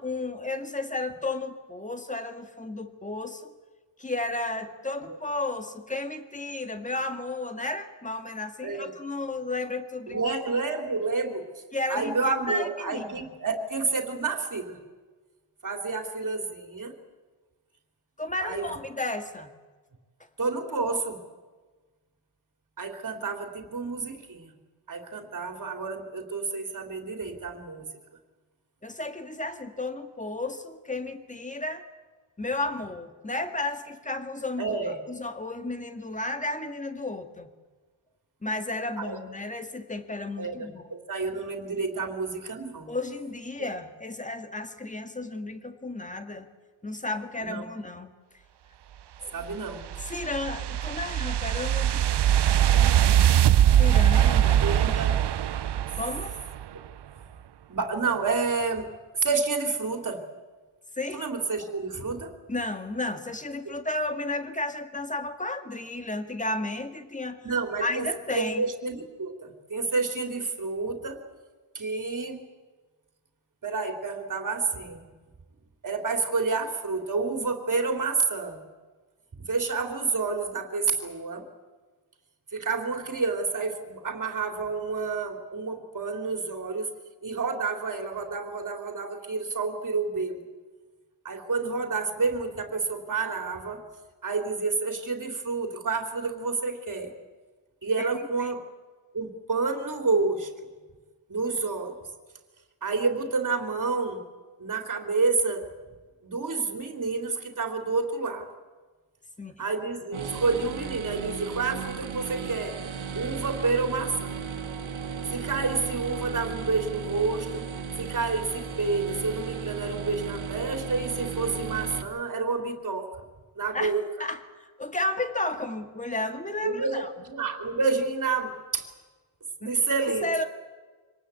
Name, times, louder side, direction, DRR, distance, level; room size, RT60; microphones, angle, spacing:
voice 1, 0.0-3.5 4.0-10.3 11.7-12.1 12.5-13.1 18.2-19.5 28.8-31.8 32.4-34.8 35.1-37.5 38.4-40.9 42.9-46.5 46.8-48.1 49.2-49.3 50.0-52.1 52.7-53.2 53.8-54.7 56.0-56.3 61.0-61.3 62.5-67.4 67.8-68.7 98.0-98.5 109.4-109.6 123.7-123.9 124.2-124.4 124.8-127.1 129.6-129.7 130.2-130.4, left 2 dB, 15° left, 7 dB, 1.8 m, -33 dB
voice 2, 8.6-8.9 10.1-11.5 11.9-14.8 15.6-16.9 18.4-18.6 20.4-21.2 22.8-24.5 24.9-27.9 34.6-34.9 39.0-39.2 40.4-42.9 47.4-47.6 49.3-49.9 54.6-55.2 57.7-58.9 59.1-60.2 61.1-62.3 67.4-71.2 71.7-72.4 73.6-75.0 75.8-78.6 79.3-81.5 82.5-86.9 87.2-90.5 91.2-93.8 94.2-97.1 97.8-98.6 99.1-100.5 101.3-102.0 102.8-104.2 104.6-105.7 106.2-108.5 109.6-112.8 113.1-114.3 115.3-117.7 118.0-123.1 123.6-124.0 126.6-128.9 129.6-130.5, right 4 dB, 40° right, 5 dB, 3.3 m, -29 dB
sound 1, 49.4-56.7, right 11 dB, 60° right, 0.7 m, -22 dB
sound 2, 110.1-122.0, right 6 dB, 75° right, 2.3 m, -35 dB
25.5 x 19.5 x 8.2 m, 1.3 s
wide cardioid pair, 160°, 47 cm